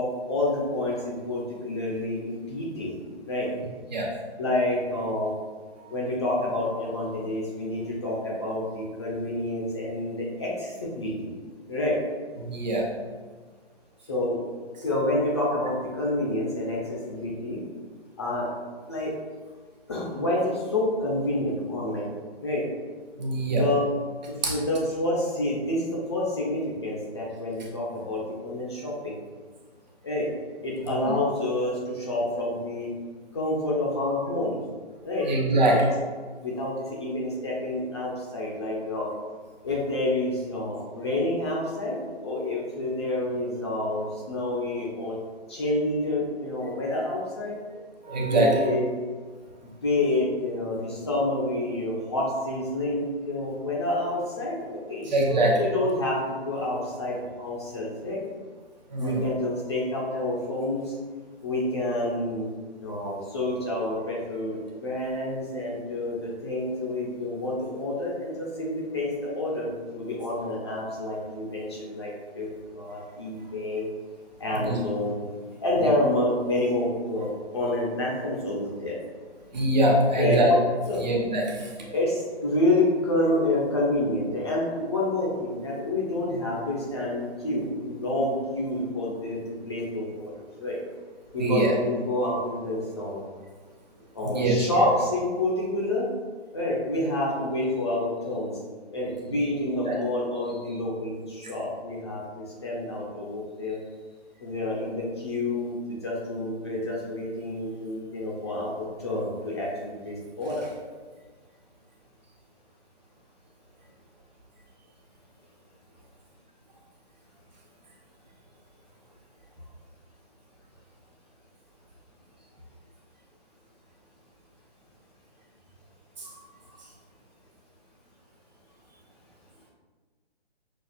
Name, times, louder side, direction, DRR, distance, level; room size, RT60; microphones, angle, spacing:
voice 1, 0.0-2.9 3.3-3.5 4.4-5.3 5.9-11.3 11.7-12.0 14.1-14.4 14.8-17.6 18.2-18.5 18.9-19.1 19.9-22.1 22.4-22.6 23.5-23.9 24.3-29.2 30.0-30.3 30.6-32.9 33.3-34.6 35.0-35.8 36.4-39.1 39.6-45.1 45.5-47.6 48.1-48.9 49.6-58.2 59.0-60.9 61.4-62.5 62.8-72.5 72.7-73.9 74.4-75.2 75.6-79.0 80.1-80.4 80.9-81.0 81.8-89.4 89.6-90.3 90.6-90.8 91.3-93.2 94.1-96.1 96.5-98.5 98.9-103.8 104.4-110.7 126.2-126.4, left 1 dB, 25° left, -5 dB, 0.5 m, -28 dB
voice 2, 12.4-12.8 23.2-23.6 24.4-24.5 35.3-35.8 46.6-46.8 48.0-48.7 55.1-55.5 58.9-59.2 74.6-74.8 79.5-80.5 81.0-81.7 91.4-91.7 94.2-94.9 99.9-100.0, right 1 dB, 40° right, -1 dB, 0.7 m, -23 dB
5.9 x 2.4 x 2.4 m, 1.4 s
figure-of-eight pair, 145°, 32 cm